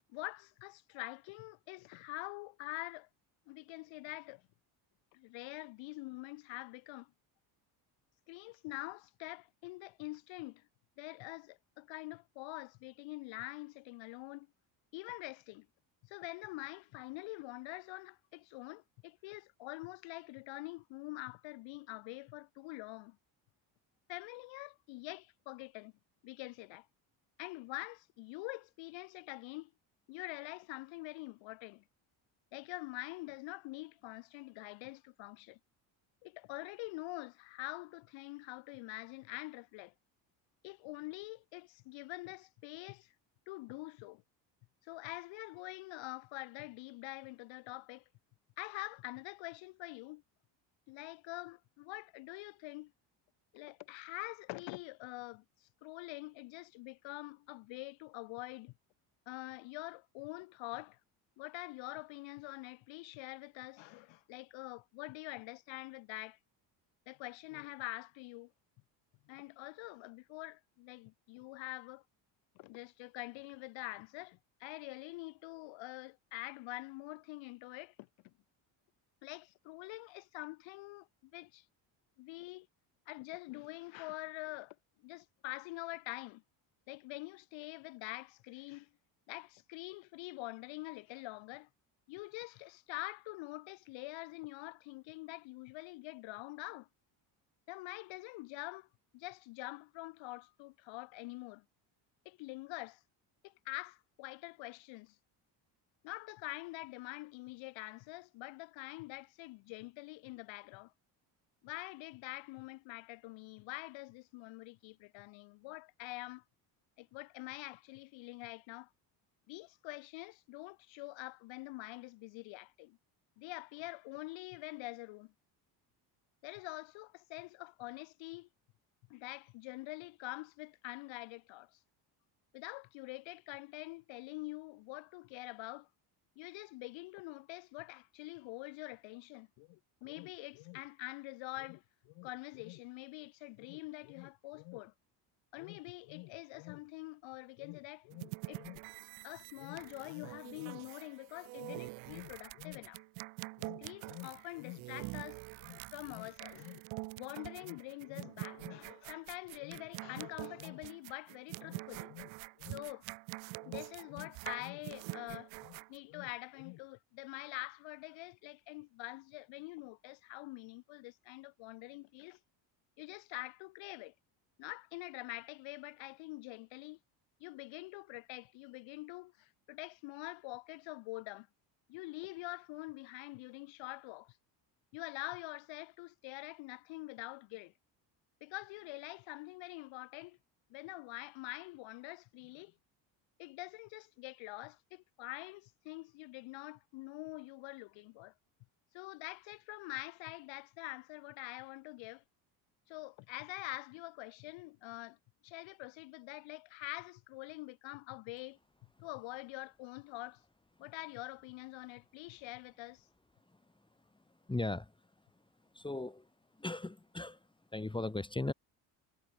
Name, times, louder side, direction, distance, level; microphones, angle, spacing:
voice 1, 0.1-3.1 3.5-4.4 5.1-7.1 8.3-10.7 11.0-14.5 14.9-15.7 16.0-23.2 24.1-25.9 26.2-26.9 27.4-29.7 30.1-31.8 32.5-35.6 36.2-39.9 40.6-43.1 43.5-44.2 44.8-48.0 48.6-50.2 50.9-52.9 53.5-58.7 59.3-61.0 61.4-66.4 67.1-68.5 69.3-72.0 72.6-78.1 79.2-81.7 82.2-82.7 83.1-84.8 85.0-86.4 86.9-88.9 89.3-91.7 92.1-96.9 97.7-98.9 99.1-101.6 102.2-103.0 103.4-105.2 106.0-110.9 111.6-116.4 117.0-118.9 119.5-123.0 123.4-125.3 126.4-128.5 129.1-131.8 132.5-135.9 136.4-144.9 145.5-148.8 149.2-153.0 153.6-156.8 157.2-163.1 163.6-172.4 173.0-174.1 174.6-177.0 177.4-181.5 181.9-184.4 184.9-187.7 188.4-190.4 190.7-192.7 193.4-198.3 198.9-202.2 202.9-205.2 205.4-208.6 209.0-210.4 210.8-213.1, left 23 dB, 70° left, 0.8 m, -45 dB
sound 1, 148.1-166.0, right 26 dB, 75° right, 0.7 m, -46 dB
voice 2, 214.5-214.9 215.7-216.3 216.6-218.5, left 2 dB, 10° left, 2.2 m, -38 dB
cardioid pair, 115°, 47 cm